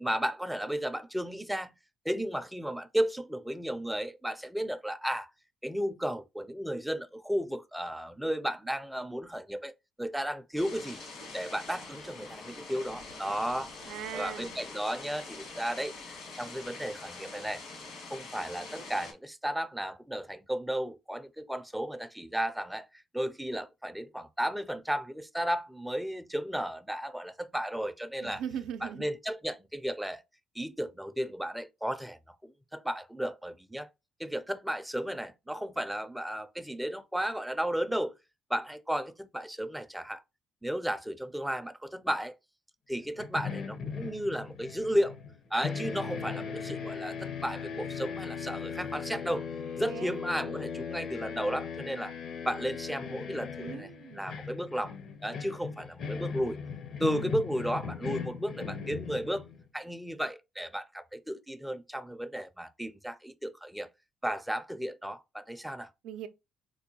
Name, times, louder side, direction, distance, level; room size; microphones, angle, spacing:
voice 1, 0.0-1.7 2.1-5.3 5.6-9.7 10.0-11.0 11.3-13.7 14.1-17.6 18.1-22.9 23.1-28.4 28.8-30.2 30.6-33.9 34.2-38.1 38.5-40.2 40.6-42.3 42.9-45.2 45.5-49.4 49.8-52.1 52.4-53.9 54.2-54.9 55.2-56.6 57.0-59.4 59.7-63.9 64.2-65.9, equal, 5° right, 0.4 m, -34 dB
sound 1, 10.5-19.1, left 3 dB, 80° left, 1.5 m, -45 dB
voice 2, 13.8-14.6 28.2-29.1 49.9-50.2 53.6-54.3 66.0-66.3, right 9 dB, 80° right, 0.4 m, -39 dB
sound 2, 43.2-45.4 45.6-59.6, left 6 dB, 60° left, 0.6 m, -38 dB
4.5 x 2.2 x 2.7 m
cardioid pair, 110°, 0 cm